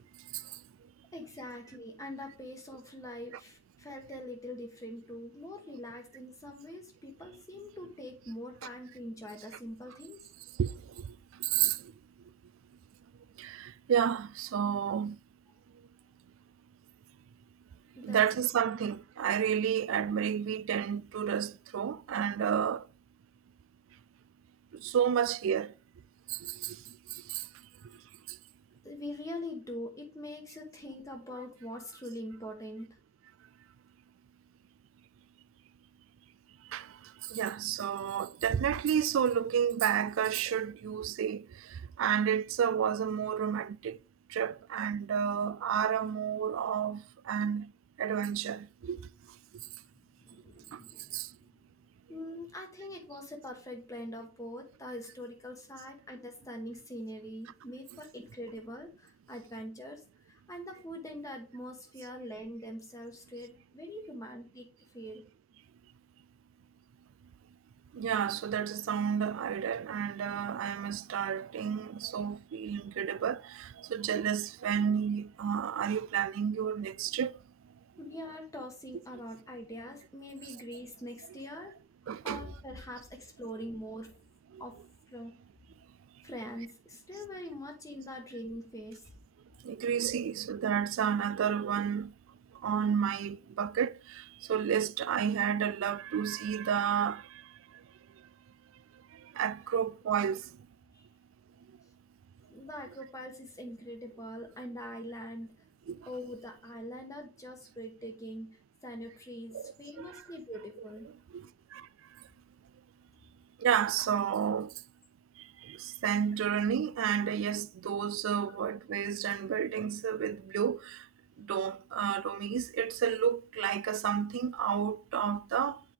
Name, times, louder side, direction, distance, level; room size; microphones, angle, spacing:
voice 1, 1.1-10.2 18.0-18.2 28.8-33.0 50.2-51.4 52.1-64.7 64.9-65.2 78.0-81.7 82.2-84.2 84.6-84.8 85.1-85.3 86.2-89.1 100.9-101.1 102.5-105.7 106.1-111.1, left 1 dB, 15° left, 1.2 m, -43 dB
voice 2, 10.6-11.0 11.4-11.8 13.4-15.2 18.0-22.9 24.8-25.7 26.3-26.8 27.1-27.4 36.7-36.9 37.3-44.0 44.3-47.7 48.0-49.0 50.7-50.8 51.1-51.3 67.9-77.3 82.1-82.4 84.5-84.6 89.6-92.1 92.6-97.4 99.4-100.4 105.9-106.0 109.5-110.2 111.3-111.5 111.7-111.9 113.6-114.7 115.6-121.0 121.4-125.8, right 8 dB, 70° right, 0.3 m, -31 dB
7.8 x 4.5 x 3.4 m
head